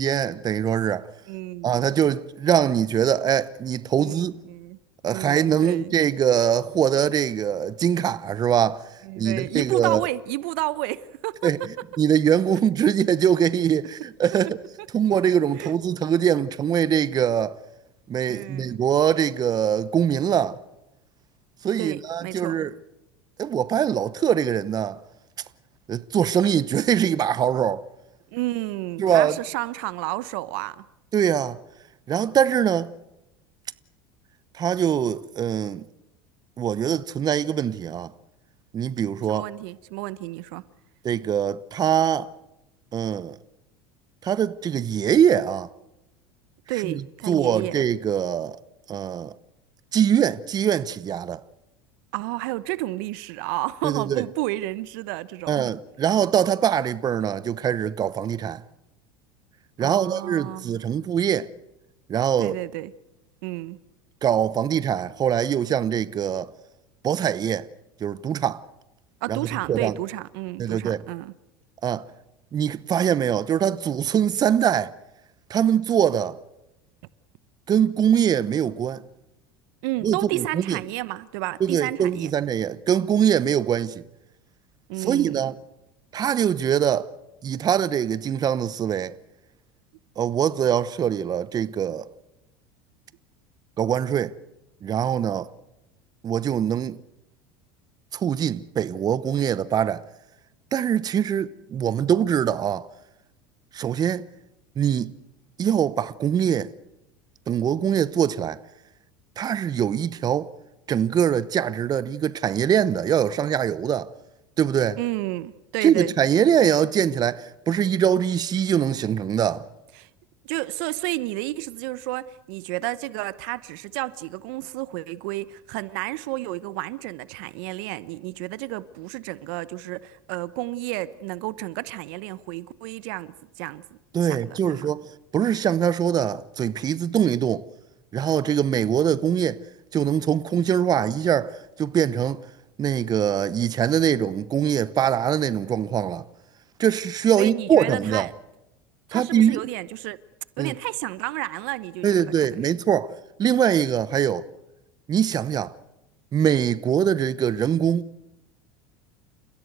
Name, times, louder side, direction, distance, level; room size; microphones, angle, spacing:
voice 1, 0.0-1.1 1.6-4.3 5.0-10.0 11.4-11.6 12.0-14.6 14.9-17.6 18.1-20.6 21.6-22.7 23.4-25.0 25.9-27.8 29.0-29.4 31.1-31.6 32.1-32.9 34.5-35.8 36.6-38.1 38.7-39.4 41.0-42.3 42.9-43.4 44.2-45.7 46.8-47.0 47.3-48.6 48.9-49.3 49.9-51.4 53.8-54.2 55.5-58.6 59.8-61.5 62.1-62.6 64.2-66.5 67.0-67.7 68.0-68.6 69.3-69.4 69.7-69.9 70.6-71.0 71.8-72.1 72.5-74.9 75.5-76.4 77.7-79.0 80.0-80.8 81.6-84.0 85.0-85.5 86.1-87.1 87.4-89.1 90.2-92.1 93.8-94.3 94.8-95.5 96.2-97.0 98.1-100.0 100.7-102.9 103.7-104.3 104.8-105.1 105.6-106.7 107.5-108.6 109.4-110.5 110.9-114.1 114.6-115.0 115.8-119.6 134.1-137.7 138.1-139.6 139.9-142.4 142.8-146.2 146.8-148.3 149.1-149.6 150.6-150.7 152.0-154.4 155.1-155.7 156.3-158.1, right 9 dB, 35° right, 0.9 m, -23 dB
voice 2, 1.3-2.0 4.0-4.8 5.1-5.9 9.0-11.5 15.6-15.7 18.3-18.8 21.8-22.6 28.3-30.8 39.3-40.6 46.7-47.8 52.1-55.8 59.8-61.1 62.4-62.9 63.4-63.8 69.2-71.3 79.8-82.3 84.9-85.5 115.0-116.1 120.0-120.1 120.4-133.8 134.2-134.9 147.4-148.3 149.1-150.2 150.6-152.6, right 19 dB, 70° right, 1.0 m, -31 dB
30.0 x 16.0 x 8.0 m
hypercardioid pair, 90°, 12 cm